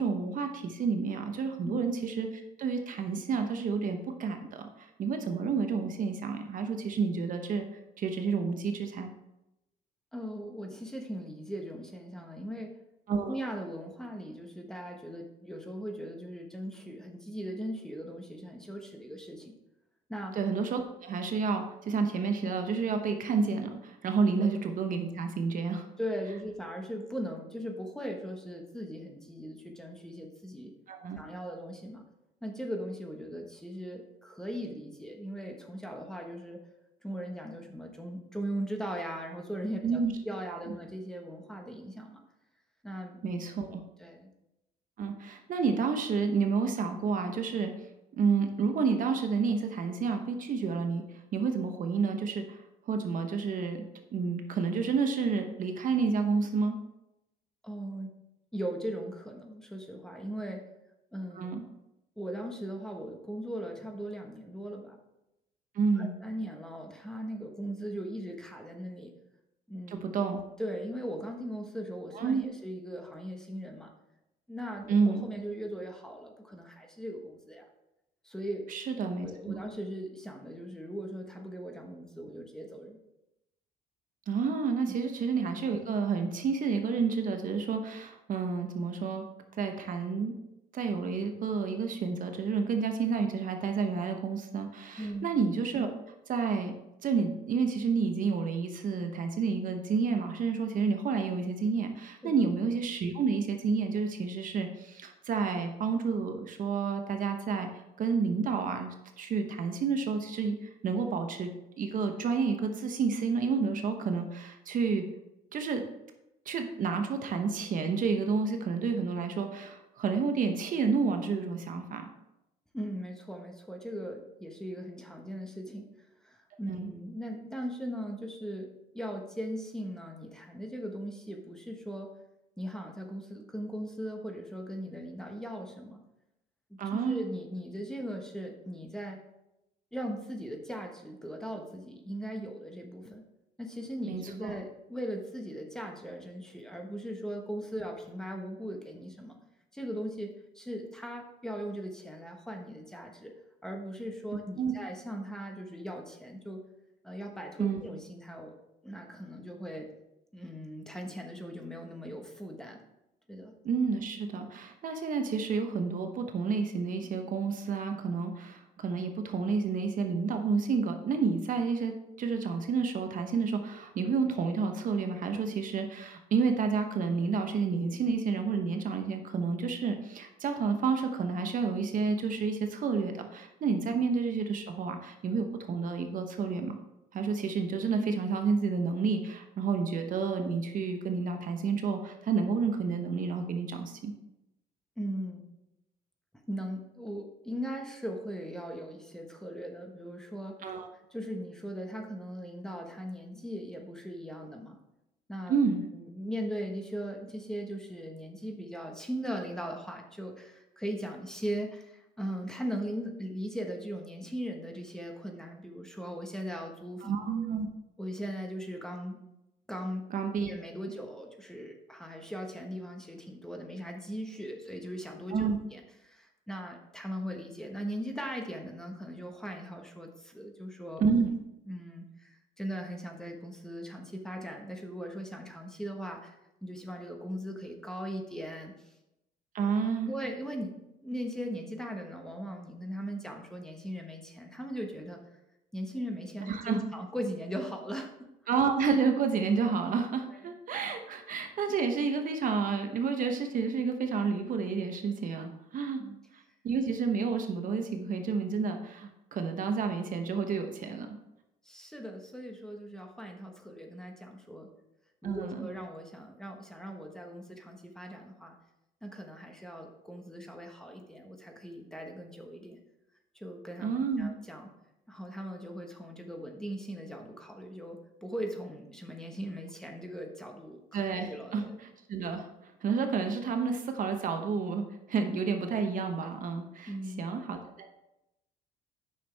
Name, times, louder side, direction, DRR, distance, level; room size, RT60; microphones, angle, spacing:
voice 1, 0.0-2.3 2.6-7.7 8.0-9.1 13.1-13.3 20.3-25.9 30.9-31.2 39.8-40.1 40.5-40.6 43.2-43.8 45.0-47.9 48.2-51.1 51.3-52.6 52.9-56.8 61.4-61.6 65.7-66.1 69.9-70.4 72.1-72.4 74.9-75.3 78.7-79.6 84.3-89.3 89.6-90.3 90.7-95.9 96.3-107.7 108.0-111.5 111.8-115.0 115.5-115.8 116.5-122.1 126.7-126.9 136.8-137.2 144.1-144.6 154.6-154.8 157.6-157.8 163.6-186.8 187.1-194.1 200.6-200.9 205.5-205.8 217.0-217.7 220.1-220.5 225.3-225.6 231.0-231.4 239.5-240.1 246.5-246.8 248.5-256.0 256.6-261.2 265.2-265.7 273.8-274.3 280.9-282.5 282.8-286.9 287.2-287.9, right 5 dB, 50° right, 5 dB, 0.9 m, -30 dB
voice 2, 10.1-12.7 13.3-19.5 20.1-20.3 24.4-24.5 26.0-30.7 31.1-32.0 32.4-36.6 37.0-42.2 42.8-43.3 44.0-44.3 57.6-58.1 58.5-60.6 61.1-61.6 62.2-65.0 65.9-69.1 69.7-70.0 70.6-73.9 74.5-77.6 78.2-78.7 79.2-83.0 95.0-95.3 102.2-102.3 122.7-125.9 126.2-128.7 128.9-132.1 132.6-136.0 136.7-139.2 139.9-143.2 143.6-149.4 149.7-153.3 153.6-156.6 157.0-158.5 158.8-159.9 160.3-162.8 163.3-163.5 195.0-195.4 196.5-200.6 201.1-204.8 205.3-205.5 205.9-217.1 218.0-219.2 219.7-220.0 220.3-231.1 231.7-236.4 236.6-238.9 240.0-245.2 245.7-248.1 250.3-250.5 256.0-256.2 261.6-264.7 265.2-268.5 269.0-272.8 273.3-274.7 275.1-281.0 281.2-281.8 286.9-287.3, equal, 5° left, 2 dB, 1.3 m, -39 dB
9.2 x 6.2 x 3.4 m, 0.88 s
cardioid pair, 110°, 17 cm